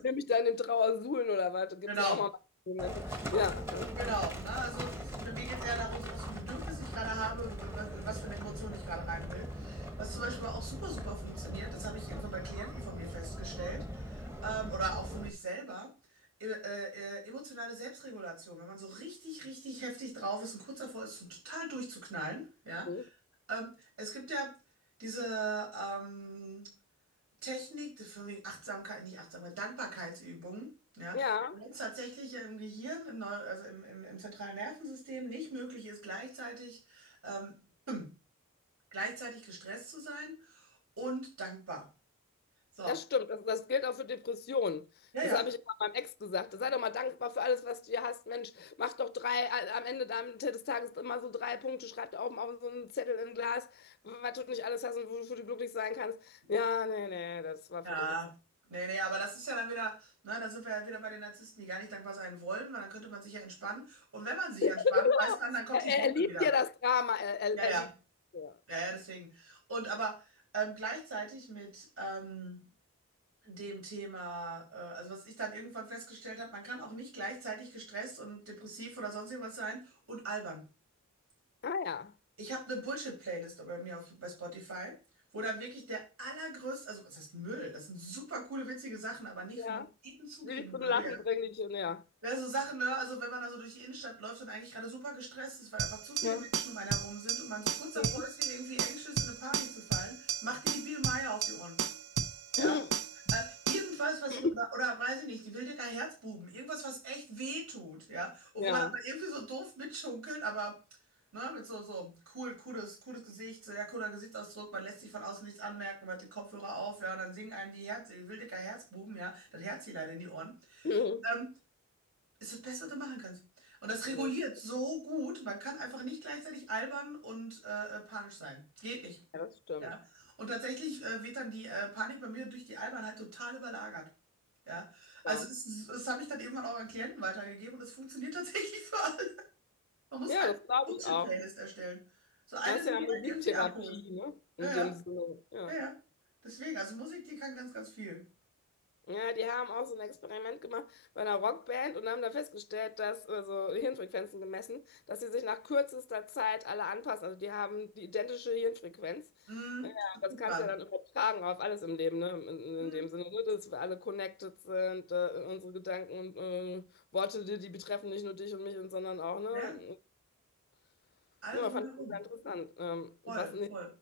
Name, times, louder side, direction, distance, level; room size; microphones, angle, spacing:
voice 1, 0.0-2.3 2.7-3.9 22.9-23.0 31.1-31.6 42.9-44.9 45.2-57.8 64.6-65.4 65.7-67.9 68.3-68.5 81.6-82.1 89.6-89.9 90.4-92.0 96.2-96.5 98.0-98.2 102.6-102.9 104.3-104.4 108.6-108.9 120.8-121.2 124.1-124.3 129.3-129.9 135.2-135.4 140.3-141.3 142.7-145.7 149.1-159.2 159.8-160.8 161.1-166.9 167.1-169.9 171.5-173.7, left 5 dB, 45° left, 0.4 m, -34 dB
voice 2, 1.9-2.2 4.0-15.9 16.4-23.1 23.5-24.6 25.0-26.7 27.4-31.2 31.5-37.6 37.9-38.1 38.9-40.7 41.0-41.9 42.8-42.9 45.1-45.4 57.8-58.4 58.7-66.5 67.5-67.9 68.7-70.3 70.5-72.6 73.4-80.6 82.4-85.0 85.3-91.2 92.2-101.8 102.6-102.8 103.3-110.8 111.3-120.9 121.2-121.5 122.4-129.2 129.8-130.0 130.2-134.1 134.7-139.3 140.1-140.5 140.9-142.0 142.5-143.9 144.6-144.9 145.7-145.9 146.4-148.3 159.5-159.9 160.3-160.7 162.8-163.0 169.5-169.8 171.4-172.2 173.3-173.9, right 2 dB, 70° right, 6.5 m, -39 dB
Livestock farm animals working animals, 2.8-15.3, equal, 10° right, 1.0 m, -41 dB
sound 1, 95.8-104.0, right 8 dB, 85° right, 0.7 m, -35 dB
11.0 x 5.7 x 4.3 m
head